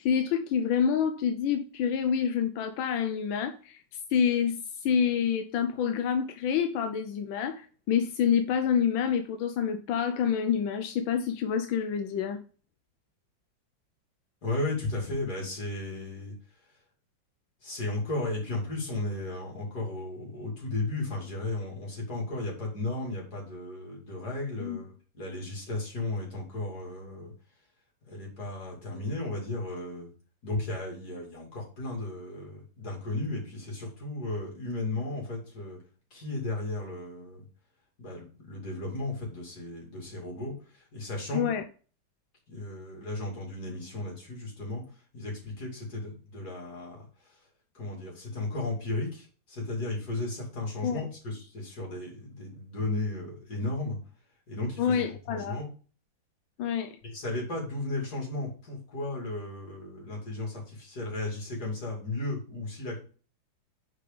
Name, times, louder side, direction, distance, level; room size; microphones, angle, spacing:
voice 1, 0.0-12.4 24.6-24.8 41.3-41.6 50.8-51.0 54.8-55.6 56.6-56.9, left 7 dB, 90° left, 1.4 m, -27 dB
voice 2, 14.4-16.3 17.6-27.3 28.1-30.1 30.4-35.8 36.1-37.4 38.0-41.5 42.5-44.8 45.1-47.4 47.8-54.0 54.5-55.7 57.0-63.0, left 2 dB, 55° left, 3.3 m, -35 dB
5.8 x 5.0 x 5.1 m
omnidirectional pair, 2.1 m